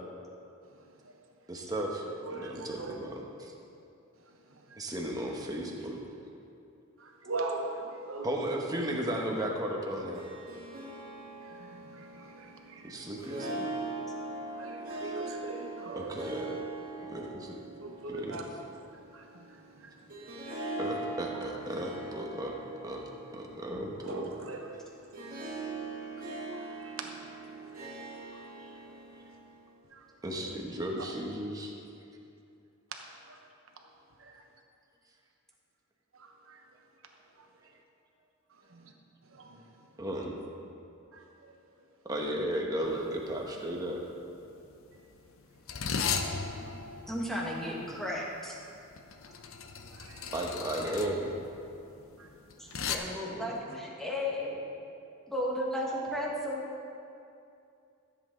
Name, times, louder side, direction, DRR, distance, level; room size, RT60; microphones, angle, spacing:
voice 1, 1.5-2.0 2.3-3.5 4.8-6.0 8.2-10.2 12.8-13.7 15.0-15.1 15.9-16.6 17.0-17.6 18.1-18.4 20.8-22.6 22.8-23.0 23.3-24.3 30.2-31.7 40.0-40.4 42.0-44.0 50.3-51.3, right 1 dB, 20° right, -1 dB, 1.1 m, -35 dB
voice 2, 2.2-3.0 4.7-4.8 7.0-8.3 11.4-12.9 14.6-16.2 17.8-18.5 19.1-19.2 19.8-19.9 24.0-24.8 26.5-27.1 29.9-30.0 31.0-31.1 33.3-33.4 34.2-34.3 36.2-36.6 38.7-38.9 39.3-39.6 41.1-41.5 45.8-46.3 46.6-46.8 50.0-50.2 52.2-52.3, right 3 dB, 70° right, 2 dB, 1.0 m, -41 dB
Harp, 9.9-29.8, right 2 dB, 45° right, 2.2 m, -42 dB
sound 1, 42.9-43.1 43.4-43.7 44.5-53.0, left 6 dB, 75° left, 0.7 m, -37 dB
voice 3, 47.1-48.5 52.6-54.6 55.3-56.6, left 1 dB, ahead, -4 dB, 1.5 m, -34 dB
14.0 x 7.9 x 3.8 m, 2.6 s
head